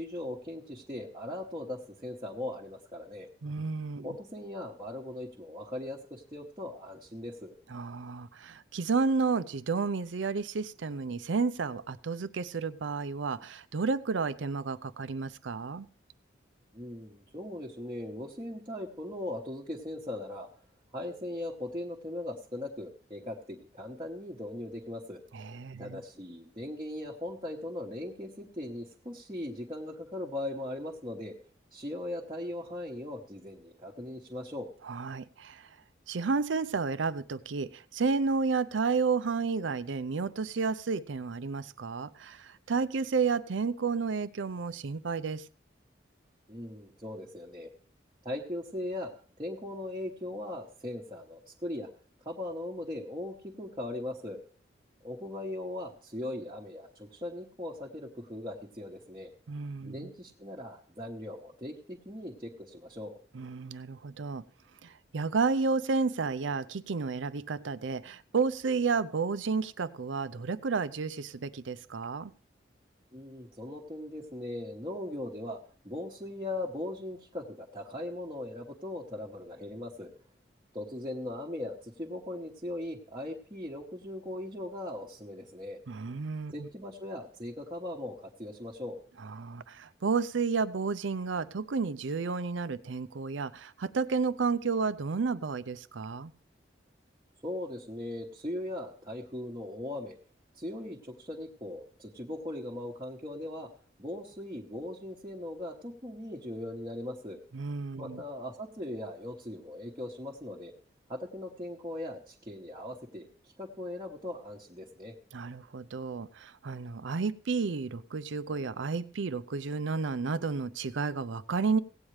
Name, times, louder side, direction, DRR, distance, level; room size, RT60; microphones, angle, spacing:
voice 1, 0.0-3.3 4.0-7.5 16.7-20.5 20.9-25.2 25.8-31.3 31.7-34.7 46.5-47.7 48.2-49.1 49.4-51.9 52.2-54.4 55.0-59.3 59.8-63.2 73.1-75.6 75.8-80.1 80.7-85.8 86.5-89.0 97.4-100.2 100.5-103.7 104.0-107.4 108.0-110.7 111.1-115.1, left 1 dB, 25° right, -4 dB, 1.0 m, -39 dB
voice 2, 3.4-4.1 7.7-15.9 25.3-26.0 34.8-35.7 36.1-45.4 59.5-60.1 63.3-64.4 64.8-72.3 85.9-86.7 89.2-96.3 107.5-108.2 115.3-121.8, right 4 dB, 90° right, 16 dB, 0.5 m, -31 dB
17.0 x 8.8 x 3.2 m, 0.42 s
head